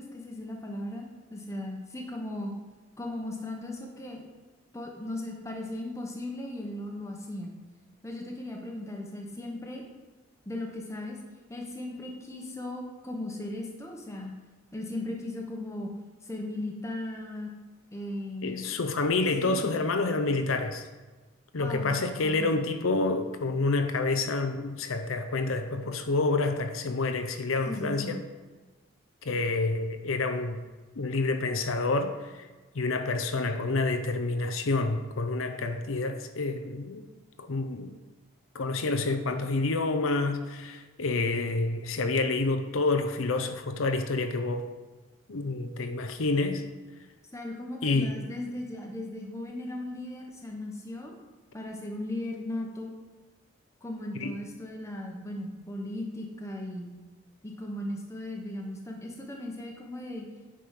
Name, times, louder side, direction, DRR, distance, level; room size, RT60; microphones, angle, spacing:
voice 1, 0.0-2.6 3.0-4.2 4.7-7.5 8.0-9.8 10.4-11.2 11.5-14.3 14.7-15.9 16.2-17.5 17.9-18.6 19.4-19.8 21.6-22.6 27.7-28.1 47.3-51.1 51.5-52.9 53.8-56.9 57.4-60.3, left 1 dB, 15° left, 0 dB, 1.1 m, -37 dB
voice 2, 18.4-20.9 21.5-28.2 29.2-30.6 31.0-32.5 32.7-37.1 37.4-38.0 38.5-44.7 45.3-46.6 47.8-48.1 54.1-54.4, left 3 dB, 75° left, 7 dB, 0.7 m, -28 dB
9.0 x 5.0 x 5.8 m, 1.3 s
head